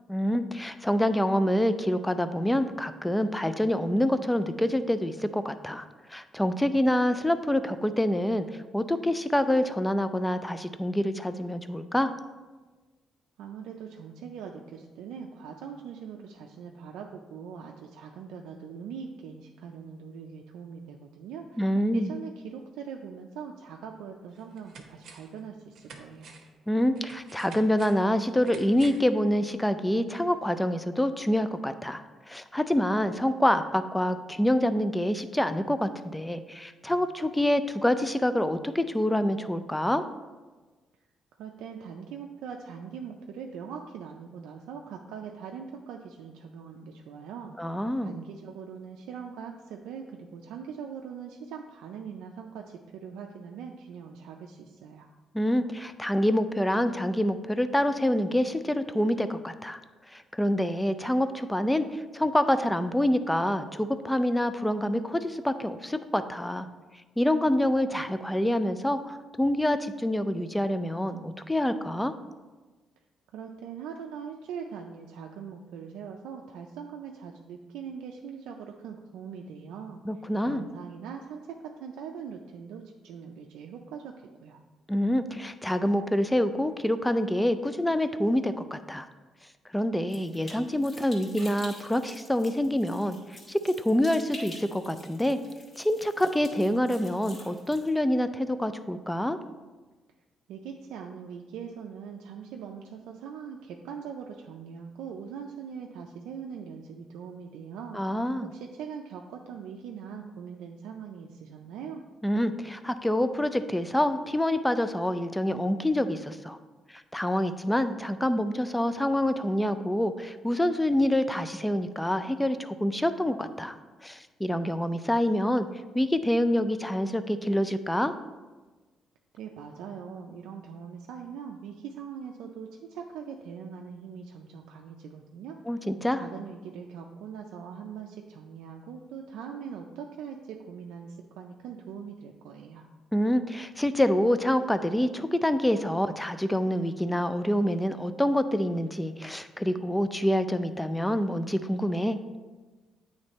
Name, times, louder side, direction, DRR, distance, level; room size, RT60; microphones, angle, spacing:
voice 1, 0.1-8.5 8.7-12.1 21.6-22.1 26.7-40.0 47.6-48.2 55.3-59.8 60.1-66.7 67.2-72.1 80.0-80.6 84.9-89.1 89.7-95.4 95.8-99.4 107.9-108.5 112.2-116.6 116.9-123.8 124.0-125.7 125.9-128.1 135.7-136.2 143.1-152.2, left 1 dB, 10° left, 11 dB, 0.4 m, -26 dB
voice 2, 13.4-21.6 21.9-26.3 41.4-47.6 48.0-55.1 73.3-80.0 80.4-84.1 84.4-84.6 100.5-108.0 108.4-112.0 129.3-135.6 136.2-142.9, right 7 dB, 90° right, 1 dB, 0.4 m, -41 dB
sound 1, 23.8-23.9 24.3-25.4 25.7-29.2 29.5-29.6, right 4 dB, 65° right, 0.9 m, -50 dB
sound 2, 90.1-97.9, left 1 dB, 40° left, 1.8 m, -48 dB
8.8 x 3.2 x 4.1 m, 1.3 s
cardioid pair, 90°, 0 cm